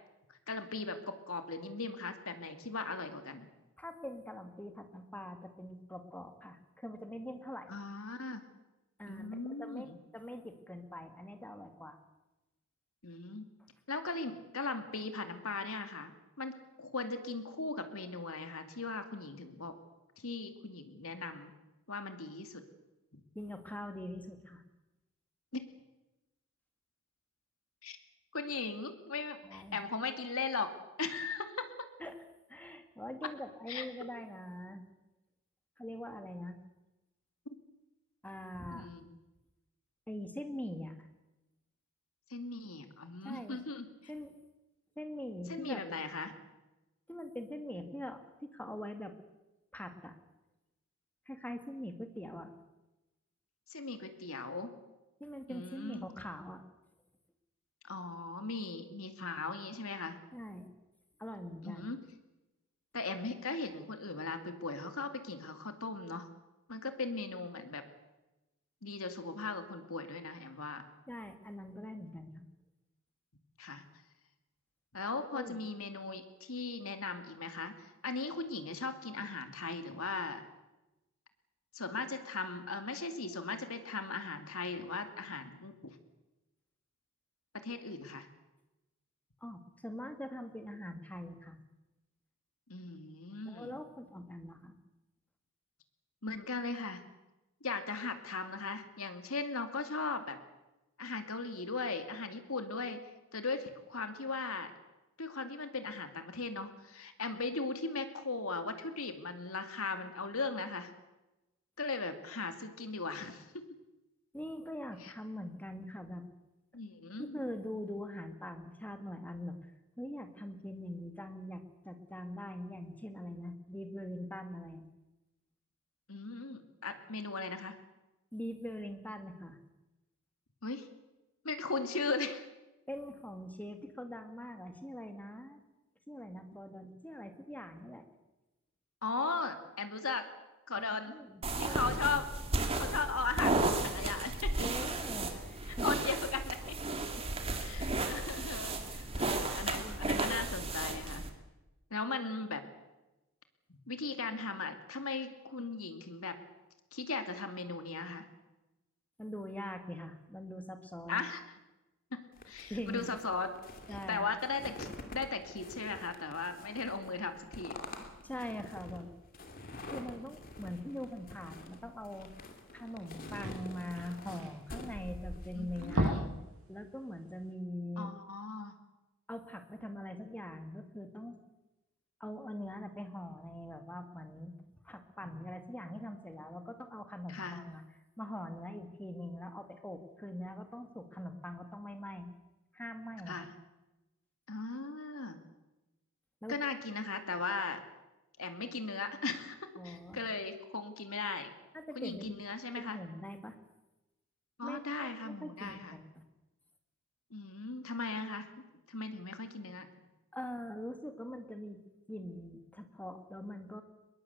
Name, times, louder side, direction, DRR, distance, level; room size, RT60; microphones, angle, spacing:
voice 1, 0.3-3.5 7.7-8.4 9.1-10.0 13.0-13.4 13.9-19.7 20.2-21.5 21.9-22.6 23.1-23.2 25.5-25.6 27.8-28.0 28.3-30.7 31.0-31.9 33.7-33.9 38.7-39.2 42.3-44.1 45.5-46.3 53.7-54.7 55.5-56.1 57.8-60.2 61.6-62.0 62.9-66.3 66.7-67.8 68.8-70.9 73.6-73.8 74.9-80.4 81.7-86.0 87.5-88.3 92.7-93.8 96.2-97.0 97.6-100.4 101.0-103.0 103.3-104.7 105.2-110.9 111.8-113.6 115.0-115.1 116.7-117.4 126.1-127.8 130.6-130.9 131.4-132.5 139.0-140.3 140.7-141.1 141.6-142.3 142.7-144.7 145.7-146.8 147.6-151.2 151.9-152.6 153.9-156.4 156.9-158.2 161.1-161.4 162.1-162.2 162.5-163.5 164.1-167.8 175.5-176.4 178.0-178.7 185.2-185.4 187.3-187.6 193.3-193.5 194.5-195.4 196.5-197.8 198.4-201.5 202.0-203.0 204.6-206.0 207.3-208.5 208.9-209.9, left 4 dB, 90° left, 8 dB, 2.5 m, -38 dB
voice 2, 3.8-7.7 9.0-9.9 10.1-12.0 23.4-24.6 29.4-29.8 32.0-32.1 32.5-34.8 35.8-36.6 38.2-38.9 40.1-41.1 43.2-43.6 44.1-44.3 45.0-45.8 47.1-49.2 49.7-50.2 51.3-52.5 55.2-56.6 60.3-60.7 61.2-61.9 71.1-72.5 75.3-75.6 89.4-91.6 93.5-94.8 114.3-116.3 117.2-119.6 120.0-124.9 128.3-129.6 132.9-135.6 136.1-138.0 140.8-141.9 144.6-145.9 149.2-150.0 159.2-161.2 162.7-163.1 163.9-164.3 168.2-169.1 169.9-172.3 172.7-176.2 176.7-178.1 179.3-181.4 182.2-184.6 184.8-187.8 188.2-192.3 192.7-193.5 196.4-196.6 199.8-200.2 201.7-202.4 202.8-203.6 204.6-206.2 210.3-211.8 212.1-213.8, left 1 dB, 10° left, 7 dB, 2.1 m, -43 dB
sound 1, 141.4-151.3, right 2 dB, 30° right, 2.5 m, -34 dB
sound 2, 162.4-176.0, left 2 dB, 45° left, 2.8 m, -47 dB
Door Handle, 172.3-172.4 172.7-172.8 173.0-175.3 175.7-176.5 176.8-177.0 177.4-177.5, equal, 85° right, 6.4 m, -35 dB
21.5 x 21.5 x 8.2 m, 1.0 s
head